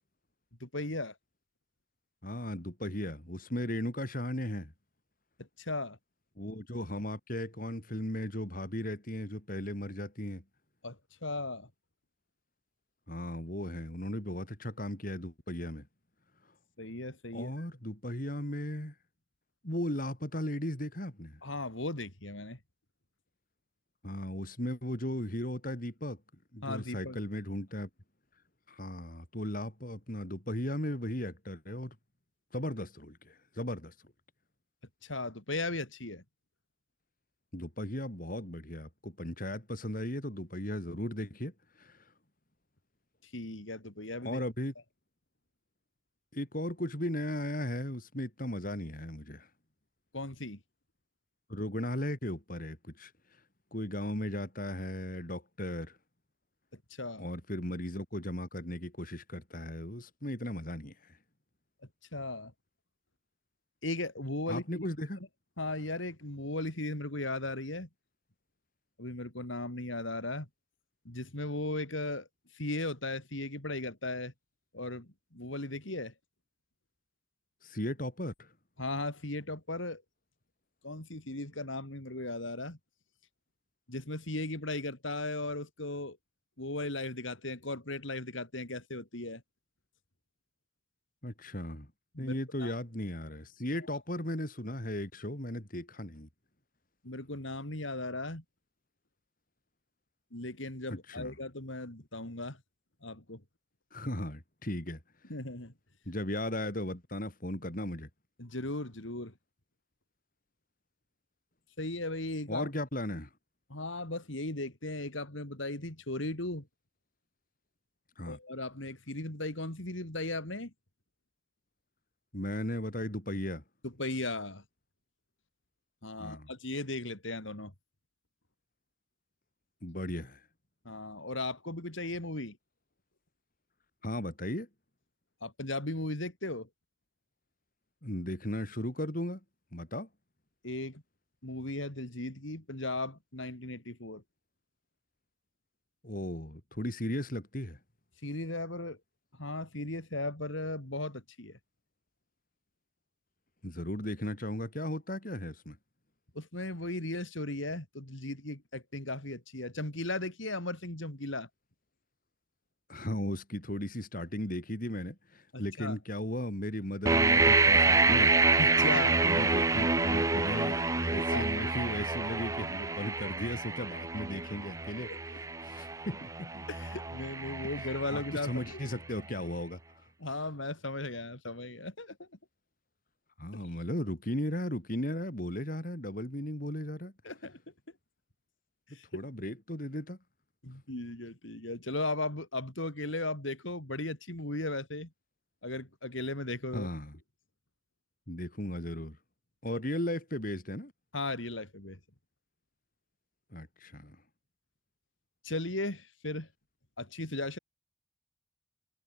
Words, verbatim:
दुपहिया। हाँ, दुपहिया, उसमें रेणुका शहाने हैं। अच्छा। वो जो हम आपके हैं कौन फिल्म में जो भाभी रहती हैं जो पहले मर जाती हैं। अच्छा। हाँ, वो हैं, उन्होंने बहुत अच्छा काम किया है दुपहिया में। सही है सही है। और दुपहिया में वो लापता लेडीज देखा है आपने? हाँ वो देखी है मैंने। हाँ, उसमें वो जो हीरो होता है दीपक, हाँ जो दीपक। साइकिल में ढूंढता है। हाँ, तो लाप अपना दुपहिया में वही एक्टर है, और जबरदस्त रोल किया है, जबरदस्त रोल किया अच्छा दुपहिया भी अच्छी है। है। दुपहिया बहुत बढ़िया, आपको पंचायत पसंद आई है तो दुपहिया जरूर देखिए। ठीक है दुपहिया भी और देख। अभी एक और कुछ भी नया आया है, उसमें इतना मजा नहीं आया मुझे। कौन सी? रुग्णालय के ऊपर है कुछ। कोई गांव में जाता है डॉक्टर, अच्छा। और फिर मरीजों को जमा करने की कोशिश करता है, उसमें इतना मजा नहीं है। अच्छा। एक है, वो वाली आपने कुछ देखा? सीरीज। हाँ यार एक वो वाली सीरीज मेरे को याद आ रही है। अभी मेरे को नाम नहीं याद आ रहा। जिसमें वो एक सीए होता है, सीए की पढ़ाई करता है। और वो वाली देखी है? CA topper? हाँ हाँ सीए टॉपर। कौन सी सीरीज का नाम नहीं मेरे को याद आ रहा। जिसमें सीए की पढ़ाई करता है और उसको वो वाली लाइफ दिखाते हैं, कॉर्पोरेट लाइफ दिखाते हैं कैसे होती है। अच्छा, नहीं, मेरे ये को तो नाम याद नहीं आ रहा है। सीए टॉपर मैंने सुना है, एक शो मैंने देखा नहीं। मेरे को नाम नहीं याद आ रहा। लेकिन जब अच्छा। आएगा तो मैं बताऊंगा आपको। हाँ, ठीक है। जब याद आया तो बताना, फोन करना मुझे। जरूर जरूर। सही है भाई एक और आप। क्या प्लान है? हाँ बस यही देखते हैं। एक आपने बताई थी छोरी टू। हाँ, और आपने एक सीरीज बताई, कौन सी सीरीज बताई आपने? मैंने बताई दुपहिया। दुपहिया। हाँ हाँ, आज ये देख लेते हैं दोनों। बढ़िया है। हाँ और आपको भी कुछ चाहिए मूवी? हाँ, बताइए। आप पंजाबी मूवीज देखते हो? देखना शुरू कर दूंगा, बताओ। एक मूवी है दिलजीत की, पंजाब नाइनटीन एटी फोर। ओ, थोड़ी सीरियस लगती है। सीरीज है पर, हाँ सीरियस है पर बहुत अच्छी है। जरूर देखना चाहूंगा, क्या होता है, क्या है उसमें? उसमें वही रियल स्टोरी है, तो दिलजीत की एक्टिंग काफी अच्छी है। चमकीला देखिए, अमर सिंह चमकीला। हाँ, उसकी थोड़ी सी स्टार्टिंग देखी थी मैंने। अच्छा। लेकिन क्या हुआ, मेरी मदर इन लॉ भी थी साथ में। अच्छा। वो भी देखी तो उन्हें ऐसी लगी, ऐसी लगी कि हमने बंद कर दिया, सोचा बाद में देखेंगे अकेले। नहीं नहीं वो घर वालों आप के तो साथ। समझ ही सकते हो क्या हुआ होगा। हाँ मैं समझ गया समझ गया। हाँ, मतलब रुक ही नहीं रहा है, रुक ही नहीं रहा है, बोले जा रहा है, डबल मीनिंग बोले जा रहा है। तो थोड़ा ब्रेक तो दे देता। ठीक है ठीक है चलो। आप अब अब तो अकेले आप देखो, बड़ी अच्छी मूवी है वैसे, अगर अकेले में देखो तो। हाँ, देखूंगा जरूर। और रियल लाइफ पे बेस्ड है ना? हाँ रियल लाइफ पे बेस्ड है। अच्छा। चलिए फिर, अच्छी सजेशन।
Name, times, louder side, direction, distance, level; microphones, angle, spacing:
voice 1, 0.6-1.1 5.6-6.0 10.8-11.0 11.2-11.7 16.8-17.5 21.4-22.6 26.6-27.2 35.0-36.2 43.3-44.4 50.1-50.6 56.9-57.3 62.1-62.5 63.8-64.8 65.6-67.9 69.0-70.5 71.0-72.3 72.5-74.3 74.7-76.1 78.8-80.0 80.8-82.8 83.9-86.2 86.6-89.4 92.1-92.8 93.9-94.0 97.0-98.4 100.3-102.6 103.0-103.4 105.3-105.7 108.4-109.3 111.8-112.7 113.7-116.7 118.3-120.7 123.8-124.6 126.0-127.7 130.8-132.6 135.4-136.7 140.6-141.0 141.4-144.2 148.2-149.0 149.4-151.6 156.3-161.5 165.5-166.0 168.6-169.3 171.1-171.7 175.1-175.4 176.7-178.8 180.2-182.3 187.2-187.6 188.9-189.0 190.6-195.1 195.6-196.9 201.1-202.0 205.4-206.5 207.0-207.6, left 2 dB, 80° left, 4.4 m, -37 dB
voice 2, 2.2-4.7 6.4-10.4 13.1-15.9 17.3-18.9 19.6-21.4 24.0-26.2 26.5-27.9 28.7-32.0 32.5-33.9 37.5-42.1 44.2-44.7 46.3-49.5 51.5-53.1 53.7-56.0 57.2-61.2 64.5-65.2 77.6-78.5 91.2-91.9 92.2-96.3 100.9-101.3 103.9-105.0 106.1-108.1 112.5-113.3 118.2-118.4 122.3-123.6 126.2-126.5 129.8-130.5 134.0-134.7 138.0-139.4 139.7-140.1 146.0-147.8 153.6-155.8 162.9-168.3 169.2-176.7 177.8-180.1 183.4-187.1 189.1-190.2 196.7-197.1 198.3-199.2 199.6-200.9 203.5-204.2, left 1 dB, 45° left, 5.5 m, -36 dB
sound 1, 167.1-178.9, right 3 dB, 15° right, 0.9 m, -27 dB
head